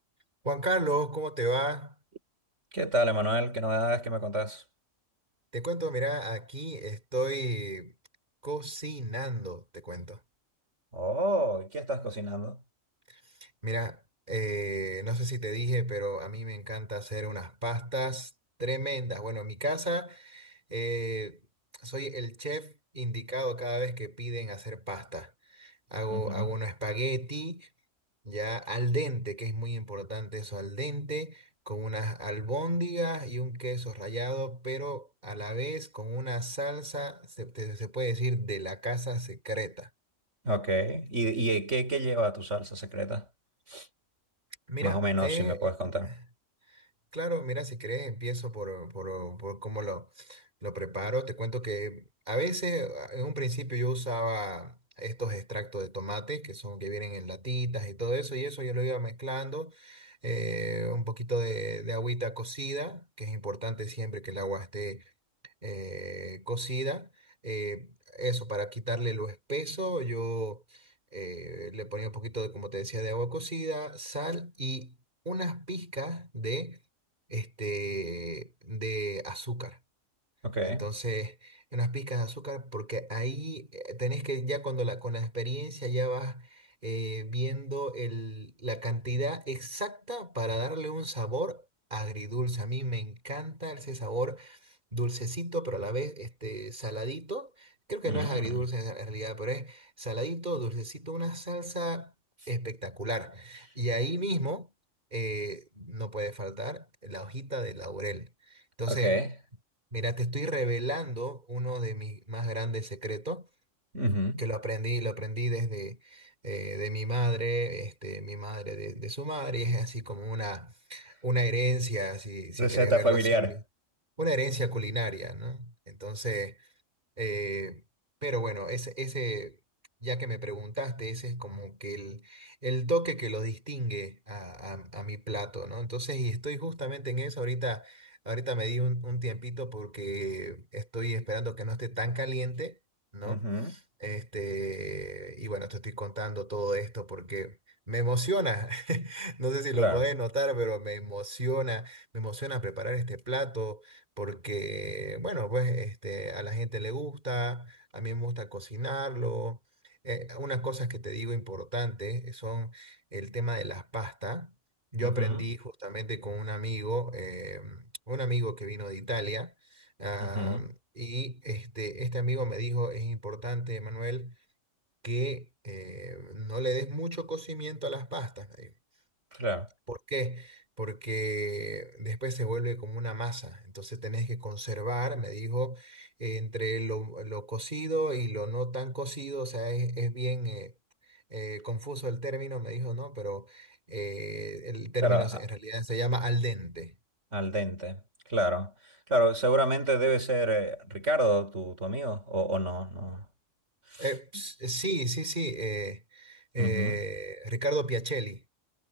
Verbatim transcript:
Juan Carlos, ¿cómo te va? ¿Qué tal, Emanuel? ¿Qué novedades que me contás? Te cuento, mira, aquí estoy cocinando, te cuento. Oh, ¿qué estás cocinando? Mira, eh, no sé si te dije, pero a mí me encanta hacer unas pastas tremendas. Bueno, en mi casa eh, soy el chef indicado cada vez que piden hacer pasta. Hago, hago Ujú. un espagueti ya al dente, que es muy importante eso, al dente, con unas albóndigas y un queso rallado, pero a la vez con una salsa, se, te- se puede decir, de la casa secreta. Ok. ¿Y, y qué, qué lleva tu salsa secreta? Más o Mira, menos, si me puedes eh, contar. claro, mira, si querés empiezo por, por, por cómo lo, lo preparo. Te cuento que a veces, en un principio yo usaba estos extractos de tomate que son que vienen en latitas y todo eso, y eso yo lo iba mezclando. Eh, un poquito de, de agüita cocida, que es importante siempre que el agua esté eh, cocida. Eh, eso, para quitarle lo espeso, yo eh, le ponía un poquito de, como te decía, de agua cocida, sal y unas pizcas de, este, de azúcar. Ok. Entonces, unas pizcas de azúcar, porque ahí eh, tenés que, ya cuando la, con la experiencia ya vas eh, viendo el, la cantidad exacta para darle un sabor agridulce. A mí me encanta ese sabor dulcecito, pero a la vez este, saladito. Creo que no es Ujú. agridulce en realidad, pero es saladito, dulcecito, una salsa espectacular. Y ahí mismo eh, no puede faltar la hojita de laurel. Ok. Entonces, mira, te estoy revelando uno de mis más grandes secretos, Ujú. que lo aprendí, lo aprendí desde eh, de mi madre, este, mi madre de, de su madre, y es así como una, una herencia, si, si querés Receta verlo así, familiar. una herencia culinaria, ¿no? Entonces, eh, pero bueno, ese, ese, ya que me preguntaste, ese es como que el, el toque que lo distingue a, a- a mi plato, ¿no? Entonces, y estoy justamente en eso, ahorita, ahorita me di un, un tiempito porque estoy esperando que no esté tan caliente, ¿no? Ujú. Este, y bueno, te estoy contando todo esto porque me emociona, no sé si lo Claro. podés notar, pero me emociona, me emociona preparar este plato porque, bueno, pues este, a la gente le gusta, a mí me gusta cocinarlo. Eh, unas cosas que te digo importantes son el tema de las pastas. Yo Ujú. aprendí justamente con un amigo, eh, un amigo que vino de Italia, ah, Ujú. y este, este amigo me dijo, es importante, Manuel, que eh, no le des mucho cocimiento a las pastas. Me dijo. Claro. ¿Por qué? Porque después se vuelve como una masa. Entonces tenés que conservar, me dijo, eh, entre lo, lo cocido y lo no tan cocido. O sea, es, es bien eh, eh, confuso el término, me dijo, ¿no? Pero eh, el Claro, término se- en a- realidad se llama al dente. al dente. Claro. Claro, seguramente debe ser eh, Ricardo, tu, tu amigo, o, o no, no. Eh, ps- sí, sí, sí. eh, Ujú. eh, Ricardo Piacelli.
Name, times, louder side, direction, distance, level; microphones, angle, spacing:
voice 1, 0.4-1.9 5.5-7.9 8.4-10.2 13.1-14.0 14.3-18.3 18.6-21.4 21.8-27.7 28.2-39.9 44.7-45.7 46.0-46.1 46.7-46.9 47.1-65.0 65.6-75.0 75.3-76.8 77.3-79.8 80.6-91.6 91.9-102.1 102.5-104.7 105.1-109.2 109.9-113.5 114.4-123.6 124.2-126.7 127.2-127.8 128.2-129.6 130.0-142.8 143.1-143.5 144.0-147.6 147.9-159.6 160.0-164.5 164.9-174.3 175.0-178.7 179.9-190.7 191.3-197.0 204.0-208.4, right 1 dB, 40° right, 5.4 m, -33 dB
voice 2, 2.7-4.6 10.9-12.6 26.1-26.6 40.4-43.2 43.7-43.9 44.8-46.1 80.4-80.9 98.0-98.6 108.9-109.3 113.9-114.4 122.6-123.6 143.2-143.7 149.8-150.1 165.0-165.5 170.2-170.7 179.3-179.7 195.0-195.4 197.3-198.0 198.3-203.2 203.9-204.0 206.6-207.0, right 1 dB, 65° right, 4.5 m, -28 dB
omnidirectional pair, 1.3 m